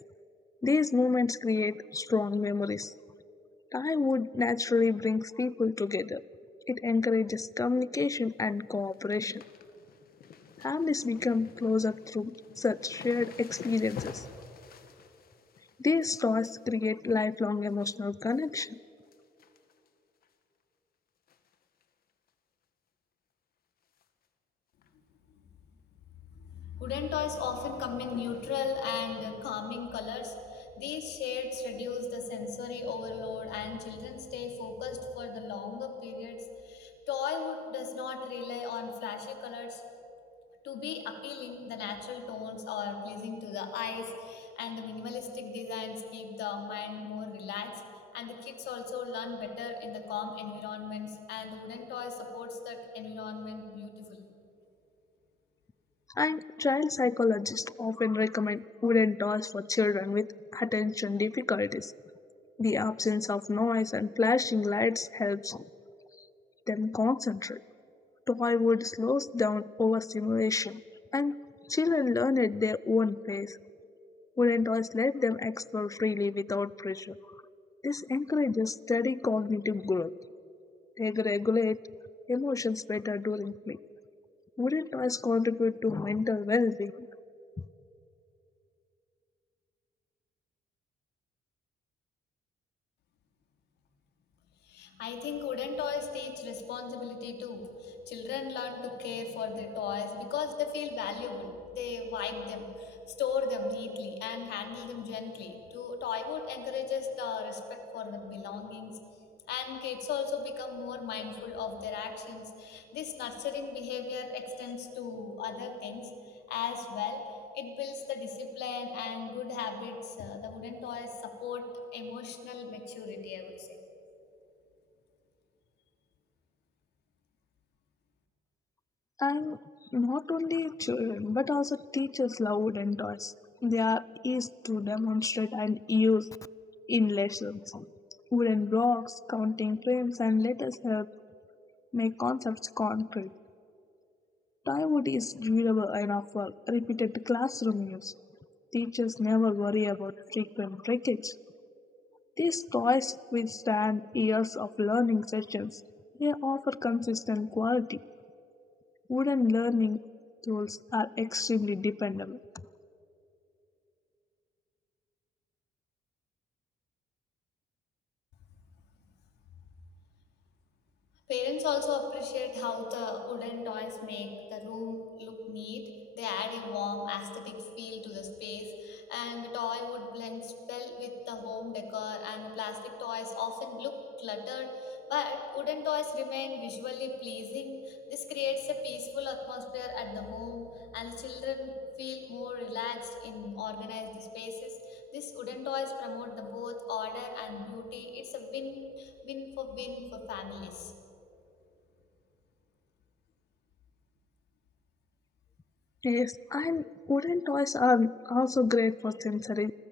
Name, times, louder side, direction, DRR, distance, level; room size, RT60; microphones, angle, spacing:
voice 1, 0.6-2.9 3.7-6.2 6.7-9.4 10.6-14.3 15.8-18.8 56.2-61.9 62.6-65.7 66.7-67.6 68.3-70.8 71.1-71.3 71.7-73.6 74.4-77.2 77.8-80.1 81.0-81.8 82.3-83.8 84.6-87.1 129.2-129.6 129.9-133.3 133.6-136.3 136.9-137.9 138.3-141.1 141.9-143.3 144.7-148.1 148.7-151.4 152.4-155.8 156.2-158.0 159.1-160.0 160.4-162.4 206.0-209.7, left 4 dB, 20° left, 20 dB, 0.5 m, -29 dB
sound 1, 8.2-8.5 8.7-18.0 18.3-18.7 19.1-19.9 20.2-20.3 21.3-21.6 21.8-21.9 22.3-22.4 24.0-24.1 24.8-24.9, left 7 dB, 65° left, 1.9 m, -49 dB
voice 2, 26.3-36.4 36.6-39.8 40.6-47.7 48.1-54.3 94.6-108.9 109.5-121.6 121.9-123.8 171.3-175.8 176.1-183.9 184.2-200.9, left 6 dB, 90° left, 5 dB, 3.4 m, -37 dB
29.0 x 21.5 x 7.3 m, 2.8 s
cardioid pair, 115°, 17 cm